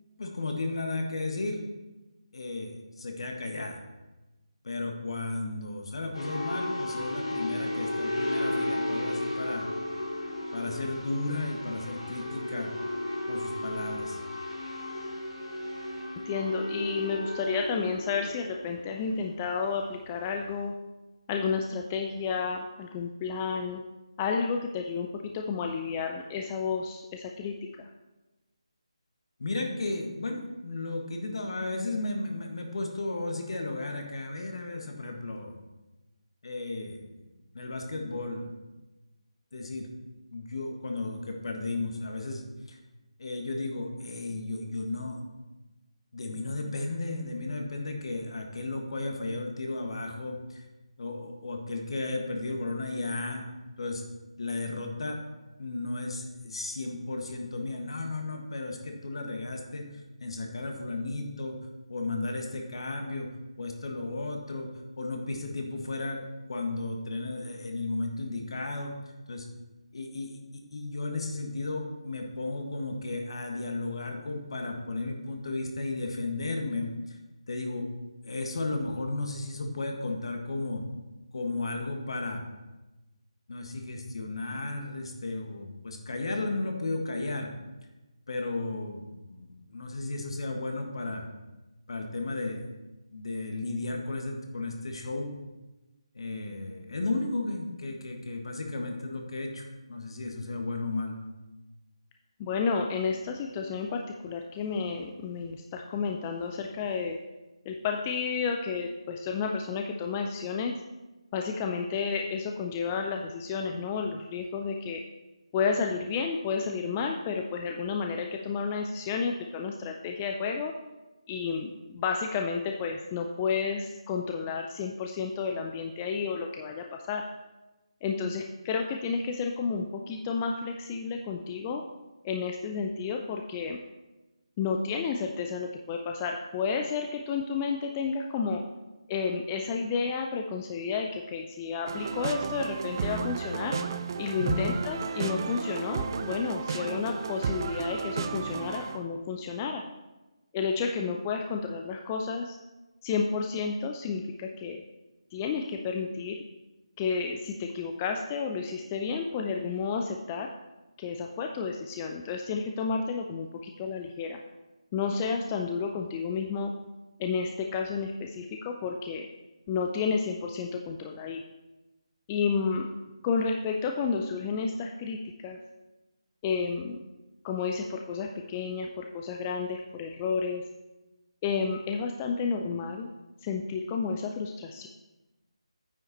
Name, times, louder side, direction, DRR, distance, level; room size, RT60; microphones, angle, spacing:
voice 1, 0.2-1.6 2.3-3.8 4.6-9.7 10.5-12.7 13.3-14.2 29.4-35.6 36.4-38.5 39.5-39.9 40.3-42.4 42.7-42.8 43.2-45.2 46.1-50.6 51.0-53.5 53.8-54.0 54.4-55.2 55.6-61.6 61.9-63.3 63.6-64.7 65.0-66.2 66.5-68.9 69.3-69.4 69.9-70.4 70.7-77.2 77.5-77.9 78.2-80.8 81.3-82.4 83.5-87.5 88.3-91.3 91.9-92.6 93.1-95.4 96.1-101.2 144.4-144.7, left 2 dB, 60° left, 3 dB, 1.5 m, -34 dB
sound 1, 6.1-20.4, left 1 dB, 75° left, 3.0 m, -34 dB
voice 2, 16.3-20.7 21.3-23.8 24.2-27.9 102.4-107.2 107.7-110.7 111.3-115.0 115.5-120.7 121.3-127.2 128.0-131.8 132.2-133.8 134.6-138.6 139.1-143.8 144.2-149.8 150.5-152.6 153.0-154.8 155.3-156.4 157.0-160.5 161.0-164.4 164.9-166.7 167.2-169.3 169.7-171.4 172.3-172.9 173.2-175.6 176.4-177.0 177.4-180.6 181.4-183.1 183.4-184.9, left 5 dB, 20° left, 2 dB, 0.4 m, -31 dB
sound 2, 141.9-149.0, right 5 dB, 40° right, 0.5 m, -33 dB
9.2 x 5.7 x 4.2 m, 1.1 s
figure-of-eight pair, 155°, 3 cm